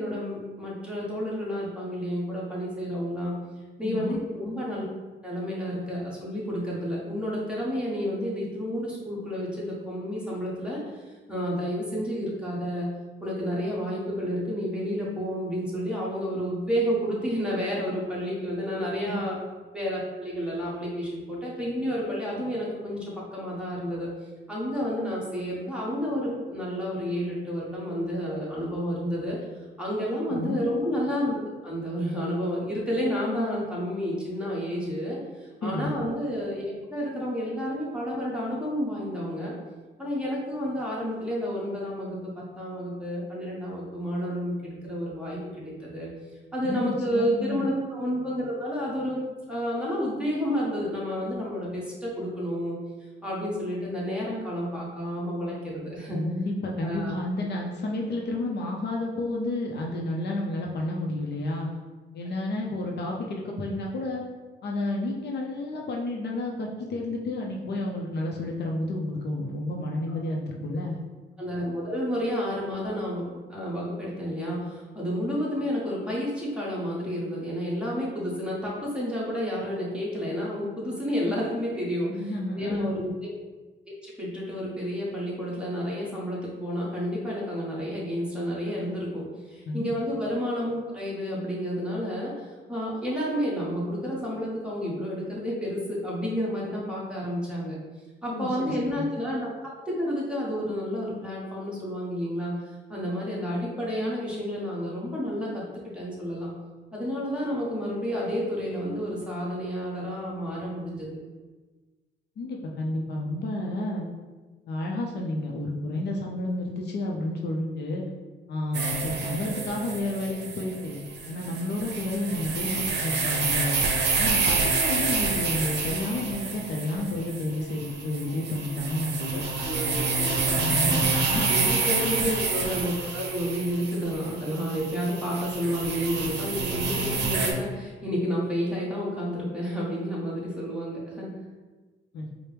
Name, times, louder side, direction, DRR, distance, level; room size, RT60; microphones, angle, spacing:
voice 1, 0.0-3.3 3.8-4.8 5.2-12.9 13.2-19.4 19.7-24.1 24.5-29.4 29.8-35.2 35.6-39.5 40.0-46.1 46.5-49.2 49.5-52.8 53.2-56.2 56.8-57.1 70.1-70.2 71.4-83.3 83.9-97.8 98.2-105.6 105.9-106.5 106.9-111.1 129.3-141.3, equal, 5° right, -6 dB, 1.2 m, -30 dB
voice 2, 3.8-4.2 19.0-19.2 30.3-30.6 35.6-35.9 46.6-47.6 56.1-61.7 62.1-64.2 64.6-71.0 82.1-83.1 89.7-89.9 98.3-99.1 112.4-114.1 114.7-118.0 118.5-121.0 121.3-123.8 124.2-129.4 130.6-131.5 131.9-132.2 142.1-142.3, left 2 dB, 55° left, -1 dB, 0.6 m, -31 dB
sound 1, 118.7-137.5, right 4 dB, 60° right, 0.7 m, -28 dB
4.5 x 2.1 x 3.3 m, 1.3 s
cardioid pair, 90°, 20 cm